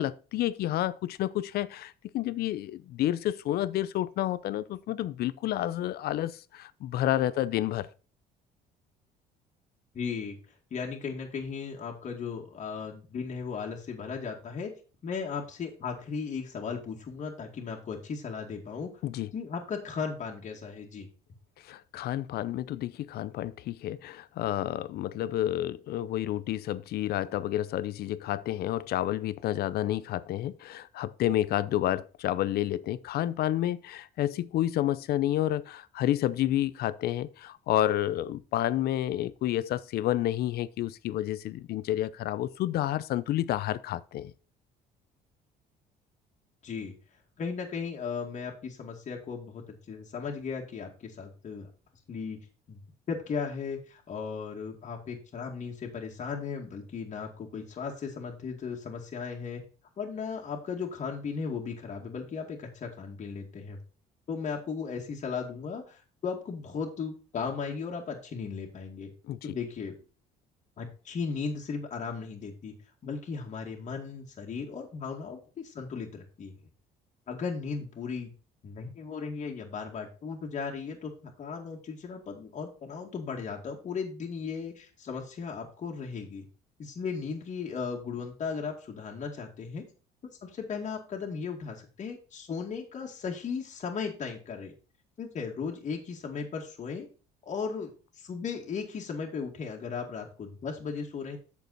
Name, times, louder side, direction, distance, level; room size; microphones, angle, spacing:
voice 1, 0.0-7.9 19.0-19.3 21.6-44.3 69.3-69.5, left 13 dB, 70° left, 0.6 m, -30 dB
voice 2, 9.9-10.4 10.7-14.7 15.0-18.9 19.3-21.1 46.6-46.9 47.4-51.7 52.1-52.4 52.7-52.8 53.1-59.6 60.0-63.8 64.3-69.1 69.4-70.0 70.8-72.7 73.0-76.5 77.3-78.3 78.6-86.4 86.8-89.8 90.4-94.7 95.2-97.1 97.4-101.4, left 5 dB, 45° left, 2.2 m, -36 dB
8.2 x 6.7 x 4.1 m
cardioid pair, 110°, 17 cm